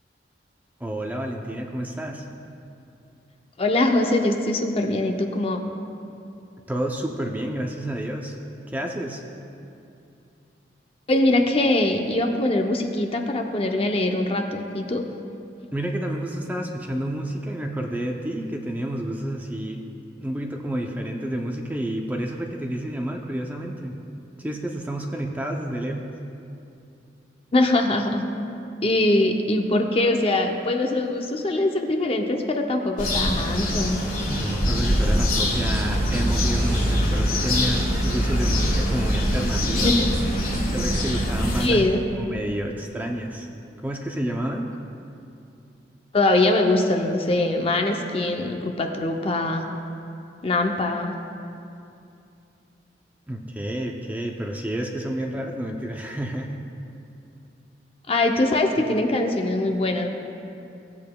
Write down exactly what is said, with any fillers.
Hola Valentina, ¿cómo estás? Hola José, yo estoy súper bien. ¿Y tú cómo? Todo súper bien, gracias a Dios. ¿Qué haces? Pues mira que iba a poner musiquita para ponerme a leer un rato. ¿Y tú? Mira que también justo estaba escuchando música y me acordé de ti, que teníamos gustos así un poquito como diferentes de música y por eso fue que te quise llamar, curiosamente. Si es que estamos conectados desde lejos. ¿Y, y por qué? O sea, pues nuestros gustos suelen ser diferentes, pero tampoco tanto. Yo me acuerdo que tú eras la propia emo girl, me acuerdo que tenías gustos de música como muy alternativos. Creo que te gustaban bandas así Sí, como medio extrañas. ¿Cómo es que se llamaban? todavía me gustan, no sé, Maneskin, Rupa Trupa, Nampa. Ok, ok, pero si es que son bien raras, no mentira. Ay, tú sabes que tienen canciones muy buenas.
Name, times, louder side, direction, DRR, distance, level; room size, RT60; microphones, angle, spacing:
voice 1, 0.8-2.2 6.7-8.3 8.7-9.2 15.7-19.8 20.2-24.0 24.4-26.1 34.3-40.0 40.7-43.5 43.8-44.7 53.3-56.6, right 1 dB, 10° right, 2 dB, 0.5 m, -29 dB
voice 2, 3.6-5.6 11.1-15.0 27.5-28.3 28.8-34.0 39.8-39.9 41.1-41.2 41.6-42.1 46.1-49.6 50.4-51.1 58.1-60.1, left 2 dB, 30° left, 3 dB, 0.6 m, -22 dB
sound 1, 33.0-41.7, equal, 55° left, 1.9 m, -23 dB
sound 2, 35.5-41.4, right 1 dB, 80° right, 1.6 m, -32 dB
17.0 x 8.4 x 2.3 m, 2.6 s
head